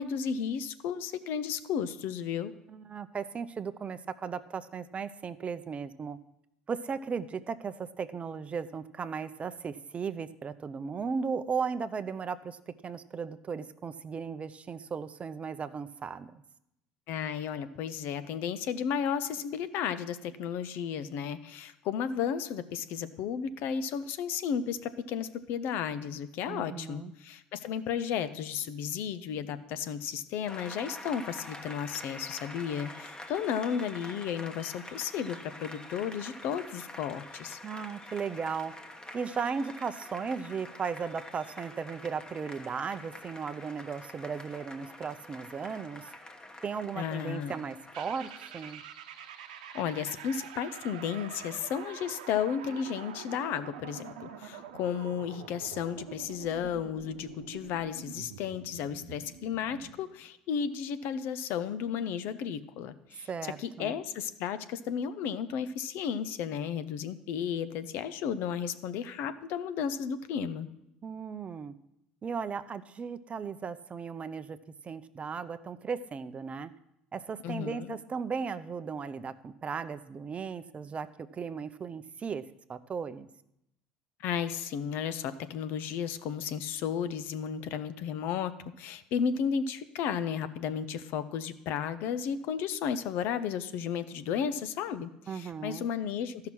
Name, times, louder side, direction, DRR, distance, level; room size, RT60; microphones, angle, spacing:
voice 1, 0.0-2.5 17.1-37.6 46.9-47.5 49.7-63.3 63.6-70.7 77.4-77.9 84.2-96.5, left 7 dB, 60° left, 12 dB, 0.7 m, -33 dB
voice 2, 2.7-6.2 6.7-16.3 26.5-27.1 37.6-38.7 39.1-46.1 46.6-48.8 63.3-64.0 71.0-71.7 72.2-74.6 74.8-76.7 77.1-82.4 82.7-83.3 95.3-95.9, right 6 dB, 30° right, 12 dB, 0.6 m, -36 dB
Applause, 30.5-48.7, left 1 dB, 20° left, 1.2 m, -46 dB
sound 1, 47.9-60.0, right 8 dB, 80° right, 0.8 m, -46 dB
13.0 x 5.8 x 6.0 m, 0.82 s
hypercardioid pair, 70°, 4 cm